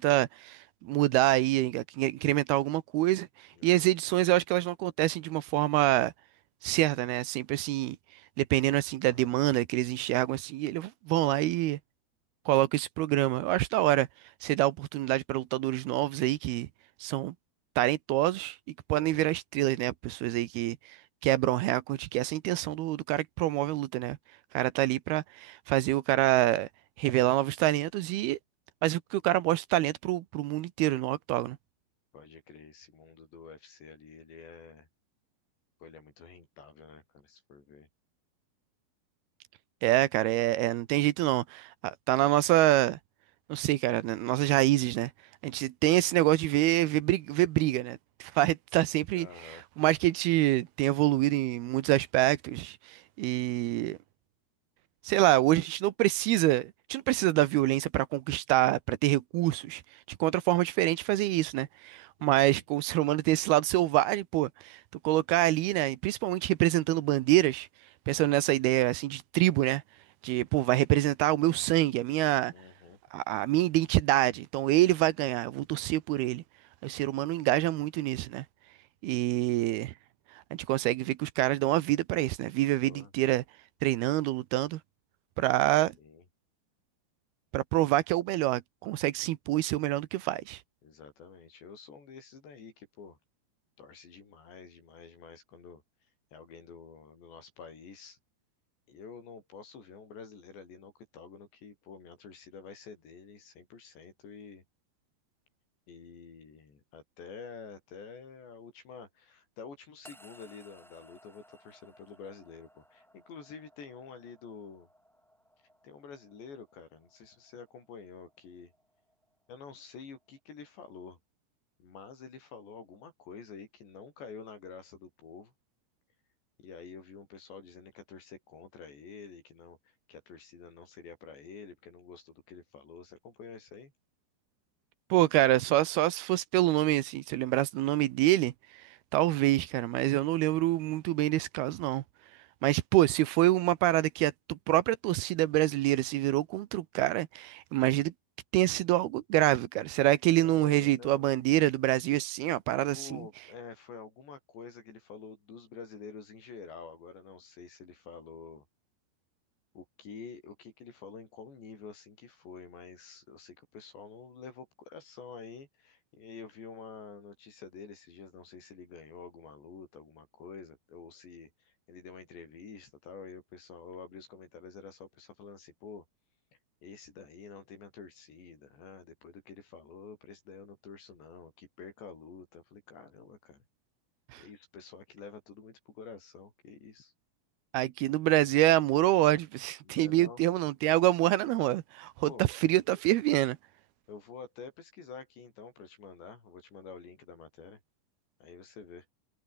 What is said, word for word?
tenta mudar aí, incrementar alguma coisa. E as edições eu acho que elas não acontecem de uma forma certa, né? Sempre assim, dependendo assim da demanda que eles enxergam assim, eles vão lá e colocam esse programa. Eu acho da hora você dar oportunidade para lutadores novos aí que são talentosos e que podem virar estrelas, né? Pessoas aí que quebram recorde, que essa é a intenção do, do cara que promove a luta, né? O cara tá ali pra fazer o cara revelar novos talentos e fazer com que o cara mostre o talento pro, pro mundo inteiro no octógono. Pode crer, esse mundo do U F C ali, ele é. Pô, ele é muito rentável, né, cara? Se for ver. É, cara, é, é- não tem jeito não. Ah, tá na nossa, não sei, cara, nas nossas raízes, né? A gente tem esse negócio de ver, ver, briga, ver briga, né? Vai tá sempre, Aham. por mais que a gente tenha evoluído em muitos aspectos e, sei lá, hoje a gente não precisa, a gente não precisa da violência pra conquistar, pra ter recursos. De outra forma diferente de fazer isso, né? Mas como o ser humano tem esse lado selvagem, pô, tu colocar ali, né, e principalmente representando bandeiras, pensando nessa ideia assim de tribo, né? De, pô, vai representar o meu sangue, a minha Uhum. a, a minha identidade. Então ele vai ganhar, eu vou torcer por ele. Aí o ser humano engaja muito nisso, né? E a gente consegue ver que os caras dão a vida pra isso, né? Vive a vida Pô, inteira treinando, lutando pra sim, para provar que é o melhor, consegue se impor e ser o melhor do que faz. exatamente. Eu sou um desses daí que, pô, torce demais, demais, demais quando é alguém do, do nosso país. E eu não posso ver um brasileiro ali no octógono que, pô, minha torcida vai ser dele cem por cento e, e até, até a última, até o último segundo ali da, da luta eu vou estar torcendo pelo brasileiro, pô. Inclusive tem um ali do, tem um brasileiro, cara, não sei se você acompanhou, que eu não sei o que que ele falou, mas ele falou alguma coisa aí que não caiu na graça do povo. E aí eu vi um pessoal dizendo que ia torcer contra ele, que não, que a torcida não seria pra ele, porque não gostou do que ele falou. Você acompanhou isso aí? Pô, cara, só só se fosse pelo nome assim, se eu lembrasse do nome dele, talvez, cara, mas eu não lembro muito bem desse caso não. Mas, pô, se foi uma parada que a tu- própria torcida brasileira se virou contra o cara, imagino que tenha sido algo grave, cara. Será que ele não É, rejeitou a não. bandeira do Brasil assim, ó, parada assim? Pô, é, foi alguma coisa que ele falou dos brasileiros em geral. Agora não sei se ele falou o que, o que que ele falou em qual nível assim que foi, mas eu sei que o pessoal não levou pro coração aí. E aí eu vi uma notícia dele esses dias, não sei se ele ganhou alguma luta, alguma coisa, ou se ele deu uma entrevista, e tal. E o pessoal, eu abri os comentários, era só o pessoal falando assim, pô, esse daí não tem minha torcida. Ah, depois do que ele falou, pra esse daí eu não torço não, que perca a luta. Eu falei, caramba, cara, que isso, o pessoal aqui leva tudo muito pro coração, que isso. Aqui no Brasil é amor ou ódio. Tem Né meio não? termo não, tem água morna não, ó. Ou tá Pô, frio ou tá fervendo. eu vou até pesquisar aqui então pra te mandar. Eu vou te mandar o link da matéria. Aí você vê.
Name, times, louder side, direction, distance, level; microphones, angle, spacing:
voice 1, 0.0-3.3 3.6-6.1 6.6-8.0 8.4-11.8 12.5-14.1 14.4-16.7 17.0-17.3 17.8-18.6 18.9-20.8 21.2-24.2 24.5-26.7 27.0-28.4 28.8-31.6 39.8-43.0 43.5-45.1 45.4-54.0 55.1-59.8 60.1-67.7 68.1-69.8 70.2-72.5 73.1-76.4 76.8-78.4 79.0-79.9 80.5-83.4 83.8-84.8 85.4-85.9 87.5-90.6 135.1-138.5 139.1-142.0 142.6-148.1 148.5-153.2 184.3-184.4 187.7-193.6, right 16 dB, 75° right, 2.6 m, -26 dB
voice 2, 3.5-3.9 8.7-9.4 19.0-19.3 32.1-34.9 35.8-37.9 49.1-49.6 62.2-62.6 72.5-73.0 82.8-83.1 86.0-86.2 90.8-93.2 93.8-95.8 96.3-98.2 98.9-104.6 105.9-114.9 115.8-118.7 119.5-121.2 121.8-125.5 126.6-129.8 130.1-133.9 150.4-151.2 152.9-158.6 159.7-176.0 176.8-183.6 184.4-187.1 189.8-190.4 192.3-192.5 194.1-197.8 198.4-199.1, left 5 dB, 80° left, 8.3 m, -48 dB
sound 1, 110.0-120.4, equal, ahead, 6.1 m, -61 dB
omnidirectional pair, 4.9 m